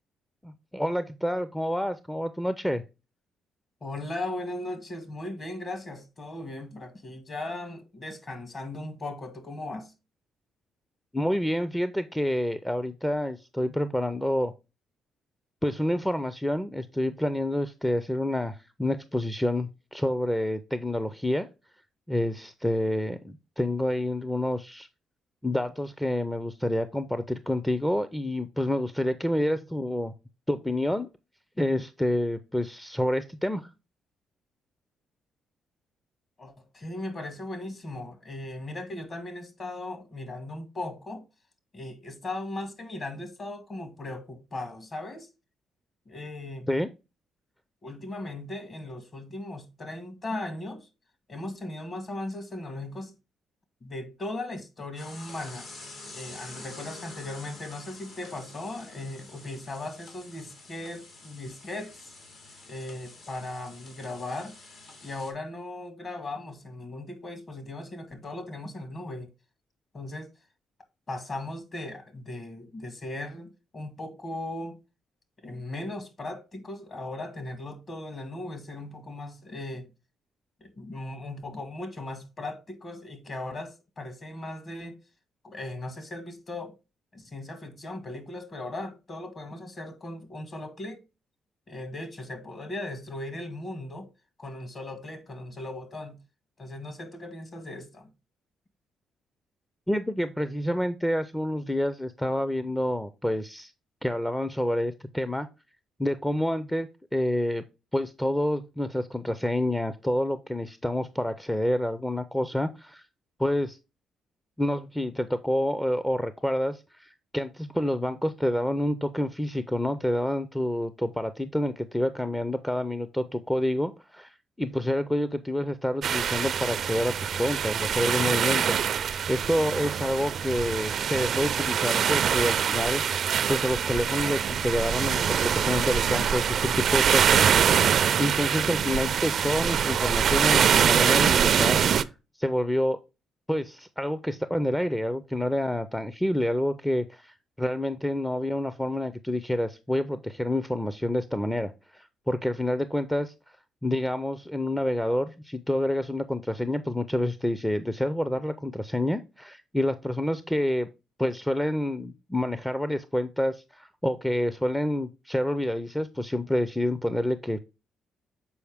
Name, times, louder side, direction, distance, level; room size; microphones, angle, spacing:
voice 1, 0.4-2.8 11.1-14.5 15.6-21.5 22.1-24.9 25.4-30.1 30.5-31.1 31.6-33.7 46.7-46.9 99.9-103.7 104.0-105.5 106.0-107.6 107.9-113.1 113.4-113.8 114.6-133.0 133.5-142.1 142.4-143.0 143.5-153.3 153.8-160.9 161.2-167.7, left 1 dB, 5° left, 0.5 m, -28 dB
voice 2, 3.8-9.9 36.4-41.2 41.7-45.3 46.1-46.7 47.8-50.9 51.3-53.1 53.8-55.7 56.1-62.1 62.7-64.6 65.0-69.3 69.9-70.3 71.1-74.8 75.4-79.9 80.6-85.0 85.4-86.8 87.1-91.0 91.7-94.1 94.4-96.2 96.6-98.1, left 2 dB, 40° left, 1.7 m, -38 dB
sound 1, 55.0-65.3, left 2 dB, 65° left, 2.6 m, -47 dB
sound 2, 126.0-142.0, right 8 dB, 60° right, 0.4 m, -24 dB
6.9 x 4.6 x 3.5 m
cardioid pair, 90°, 0 cm